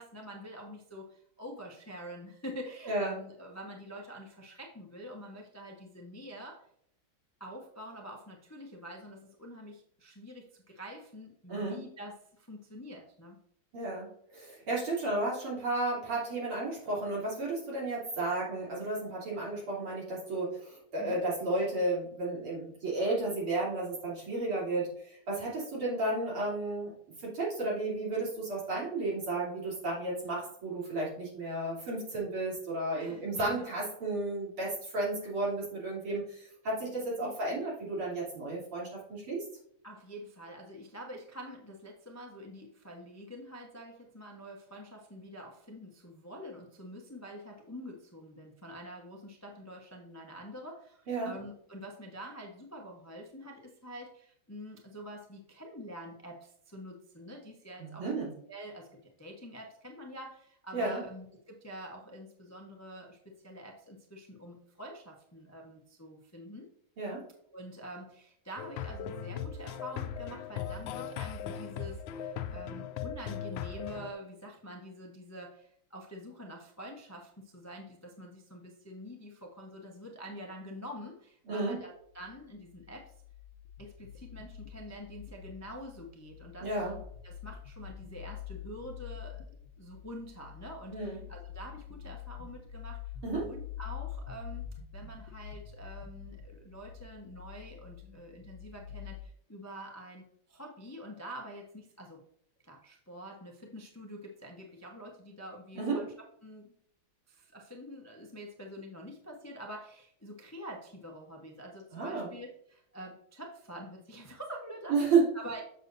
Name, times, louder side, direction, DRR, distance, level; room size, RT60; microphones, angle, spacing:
voice 1, 0.0-6.7 7.4-13.4 21.0-21.2 32.9-33.7 37.2-37.3 39.8-58.1 58.5-66.7 67.5-83.1 83.8-86.7 87.2-89.4 89.8-93.1 93.4-94.7 94.9-102.2 102.6-106.1 106.4-106.7 107.3-115.6, equal, 20° left, 0 dB, 0.4 m, -46 dB
voice 2, 13.7-26.9 27.2-39.4 51.1-51.3 57.8-58.3 60.7-61.0 67.0-67.2 81.5-81.8 86.6-87.0 90.9-91.2 93.2-93.4 105.7-106.0 111.9-112.3 114.9-115.2, right 2 dB, 80° right, -6 dB, 3.9 m, -32 dB
sound 1, 68.6-74.1, left 8 dB, 75° left, 1.3 m, -38 dB
sound 2, 82.1-99.3, left 9 dB, 55° left, 1.0 m, -46 dB
7.3 x 6.7 x 2.6 m, 0.68 s
omnidirectional pair, 2.3 m